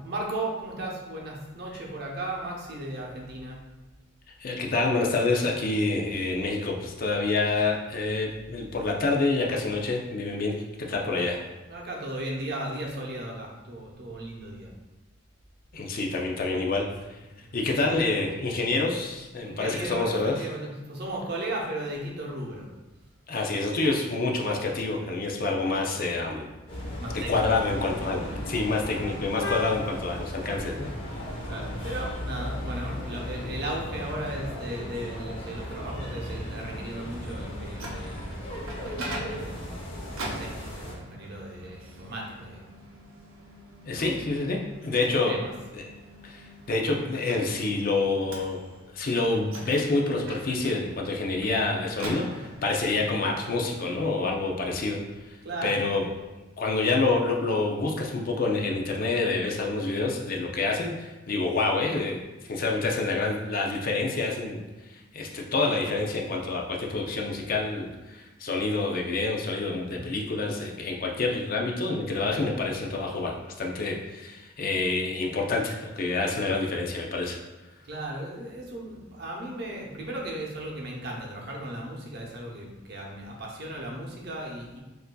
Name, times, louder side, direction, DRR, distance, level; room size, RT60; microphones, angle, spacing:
voice 1, 0.0-3.6 11.0-11.2 11.7-14.7 17.4-17.7 19.4-22.7 25.2-25.4 26.7-27.5 28.0-28.3 29.7-29.8 31.4-38.2 38.8-42.8 43.9-44.1 45.3-45.5 55.4-55.8 69.9-70.1 77.8-84.8, right 1 dB, 50° right, -2 dB, 0.8 m, -36 dB
voice 2, 4.4-10.6 10.9-11.5 15.7-17.2 17.5-20.4 23.3-26.5 27.3-30.9 43.9-45.3 45.7-45.8 46.2-48.6 48.9-55.0 55.3-56.0 56.6-62.2 62.5-64.6 64.9-77.4, left 3 dB, 45° left, 0 dB, 0.5 m, -27 dB
sound 1, 26.7-40.9, left 1 dB, 25° left, 0.9 m, -36 dB
Microwave oven, 37.6-52.9, right 1 dB, 90° right, 0.7 m, -43 dB
6.6 x 2.6 x 2.2 m, 1.1 s
head